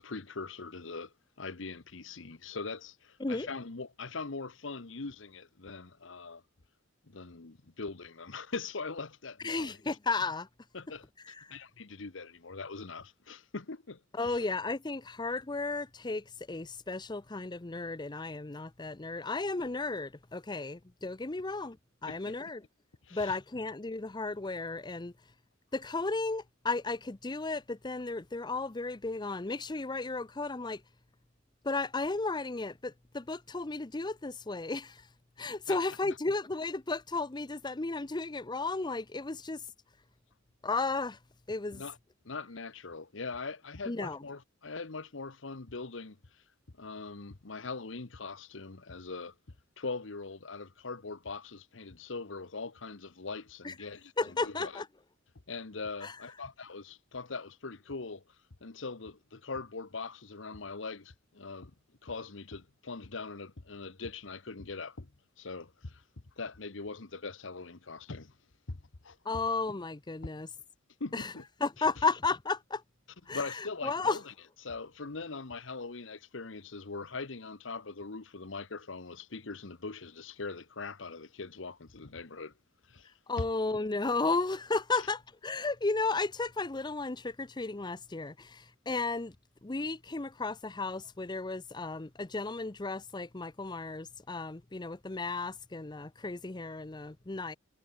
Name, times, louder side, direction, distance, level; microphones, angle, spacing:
voice 1, 0.0-6.4 7.0-10.0 10.7-14.4 22.1-22.4 23.0-23.4 35.7-35.8 41.7-42.0 42.2-46.4 46.8-49.3 49.8-54.8 55.5-58.3 58.6-61.7 62.0-65.1 65.4-66.0 66.4-68.3 68.7-69.2 71.0-71.4 71.8-71.9 73.3-74.3 74.6-82.5 82.9-83.1 83.4-83.5, left 4 dB, 75° left, 1.2 m, -41 dB
voice 2, 9.4-10.5 11.3-11.6 14.1-21.8 22.0-22.6 23.1-25.1 25.7-30.8 31.6-35.1 35.4-39.6 40.6-41.2 41.5-41.8 43.9-44.2 53.6-53.7 54.2-54.9 56.0-56.2 69.2-70.5 71.1-71.3 71.6-72.8 73.3-74.2 83.3-89.3 89.6-97.6, left 3 dB, 25° left, 0.7 m, -34 dB
head